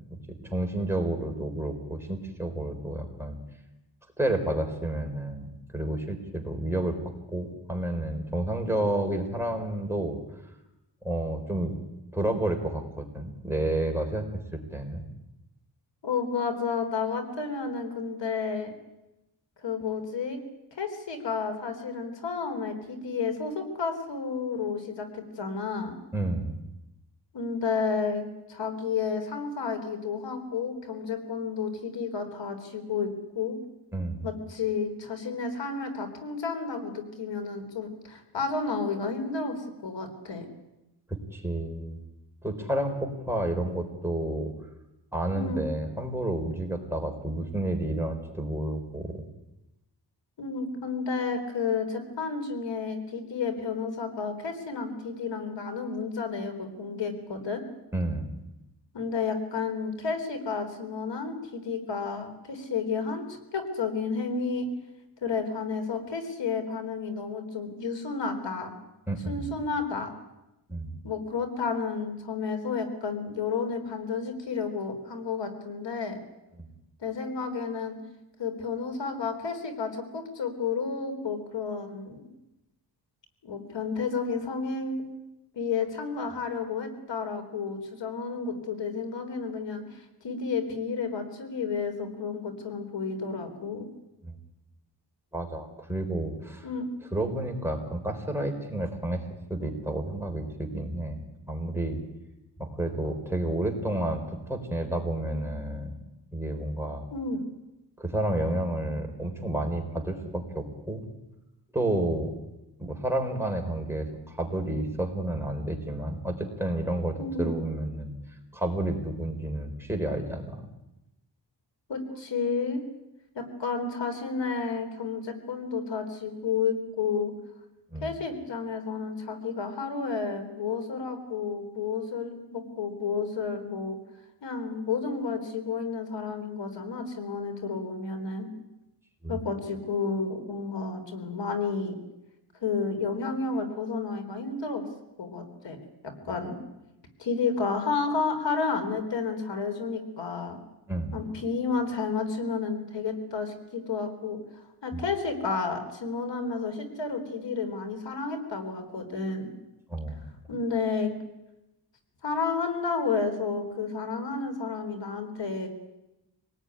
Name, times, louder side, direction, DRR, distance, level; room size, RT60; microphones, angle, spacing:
voice 1, 0.3-3.4 4.2-7.0 7.3-10.2 11.0-11.8 12.1-14.3 14.7-15.1 26.1-26.6 33.9-34.3 41.1-42.0 42.4-44.5 45.1-49.3 57.9-58.3 69.1-69.5 70.7-71.0 76.6-76.7 94.2-94.4 95.3-96.7 97.1-99.2 99.5-101.2 101.5-102.0 102.6-105.9 106.3-107.0 108.0-111.0 111.7-112.3 112.8-114.1 114.4-118.1 118.5-120.6 127.9-128.1 139.2-139.4 150.9-151.2 154.9-155.0 159.9-160.2, right 1 dB, 5° right, 3 dB, 4.2 m, -30 dB
voice 2, 16.0-18.7 19.6-20.4 20.8-25.9 27.3-33.6 34.2-40.5 45.3-45.7 50.4-57.6 58.9-64.7 65.2-68.7 69.3-70.1 71.0-76.2 77.0-78.0 78.4-82.2 83.4-85.0 85.6-93.9 96.6-96.8 107.1-107.4 117.2-117.6 121.9-122.8 123.3-127.3 128.0-134.0 134.4-138.5 139.3-141.9 142.6-144.8 145.2-145.8 146.0-146.6 147.2-150.6 151.1-154.4 154.8-159.5 160.5-161.1 162.2-165.7, left 5 dB, 80° left, 6 dB, 4.2 m, -31 dB
26.0 x 19.0 x 9.8 m, 0.94 s
wide cardioid pair, 125°, 43 cm